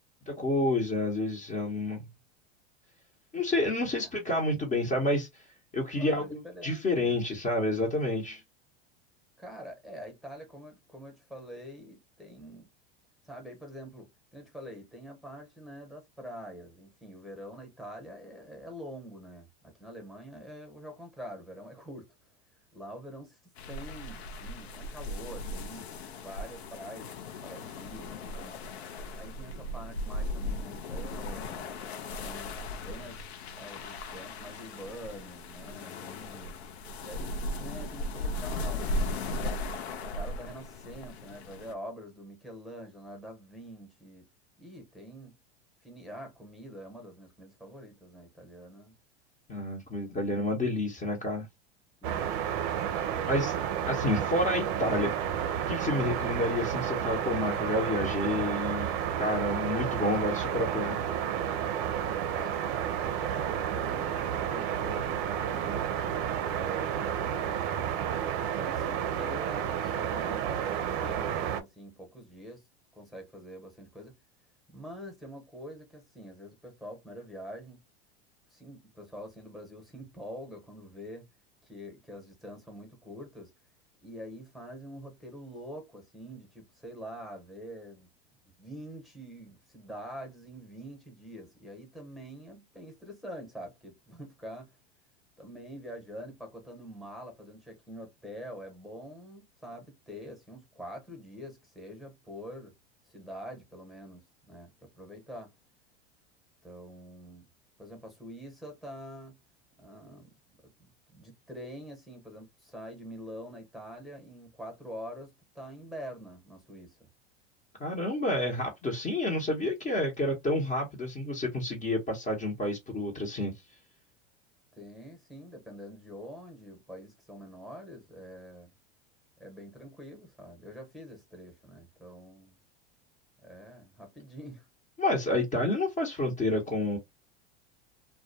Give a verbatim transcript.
muita coisa, às vezes é uma... Não sei, eu não sei explicar muito bem, sabe? Mas eu queria Algo algo diferente. diferente, sabe? Exatamente. Cara, é, a Itália, como eu, como eu te falei, tem, sabe, aí, por exemplo, como eu te falei, tem a parte, né, das praias, enfim, o verão na Itália é, é longo, né, aqui na Alemanha é já o contrário, o verão é curto. Lá o verão se estende, sim, é calor, tem várias praias paradisíacas, então, aí tem essa parte mais também montanha, tem, tem as, as regiões mais urbanas, né, tem, e aí, né, tem toda aquela cara da Renascença, né? Vai ver obras do Michelangelo, Leonardo da Vinci. E tem fini... ah, comida, é uma das minhas comidas favoritas, né? Italiana. Ah, comida italiana é uma delícia, né, cara? Mas, assim, fora a Itália, o que que você me recomendaria assim, você fala, pô, Marco, eu já viajei, cara, muito bom, vale super a pena. Cara, se tu querer viajar, assim, em poucos dias, tu consegue fazer bastante coisa. Mas tem uma coisa que, assim, às vezes o pessoal, primeira viagem, sim, o pessoal, assim, do Brasil se empolga quando vê que, que as distâncias são muito curtas. E aí fazem um roteiro louco, assim, de tipo, sei lá, ver vinte cidades em vinte dias. E aí também é bem estressante, sabe? Porque tu vai ficar também viajando, empacotando mala, fazendo check-in no hotel. É bom, sabe, ter assim uns quatro dias que seja por cidade, pelo menos, né, para aproveitar. Então, por exemplo, a Suíça tá ah, de trem, assim, por exemplo, tu sai de Milão, na Itália, e em quatro horas tu tá em Berna, na Suíça. Caramba, é rápido assim? Eu não sabia que, é- que era tão rápido assim que você conseguia passar de um país para o outro assim. Tem, sim, dependendo de onde, países que são menores, é, é bem tranquilo, sabe? Eu já fiz esse trecho, né? Então, é rapidinho. Mas a Itália não faz fronteira com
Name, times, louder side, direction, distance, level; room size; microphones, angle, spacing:
voice 1, 0.3-2.0 3.3-5.3 5.7-8.4 49.5-51.5 52.9-53.5 53.9-55.1 55.7-61.0 117.8-123.5 135.0-137.0, left 1 dB, 25° left, 0.8 m, -29 dB
voice 2, 6.0-7.2 8.2-8.4 9.4-12.7 13.2-22.1 22.7-28.6 29.1-31.7 32.2-33.3 33.6-36.6 37.0-39.0 40.1-44.3 44.6-45.3 45.8-49.0 52.0-52.3 62.3-62.6 63.0-66.0 66.3-67.9 68.4-72.7 72.9-74.2 74.7-77.8 78.5-81.3 81.6-83.5 84.0-88.1 88.4-94.7 95.4-102.7 103.1-105.5 106.6-107.5 107.8-109.4 109.8-110.3 110.6-117.1 124.7-128.7 129.4-132.6 133.4-134.7, equal, ahead, 1.0 m, -45 dB
sound 1, 23.6-41.7, left 1 dB, 80° left, 0.6 m, -37 dB
sound 2, 52.0-71.6, right 9 dB, 55° right, 0.5 m, -31 dB
2.2 x 2.2 x 2.7 m
hypercardioid pair, 90°, 32 cm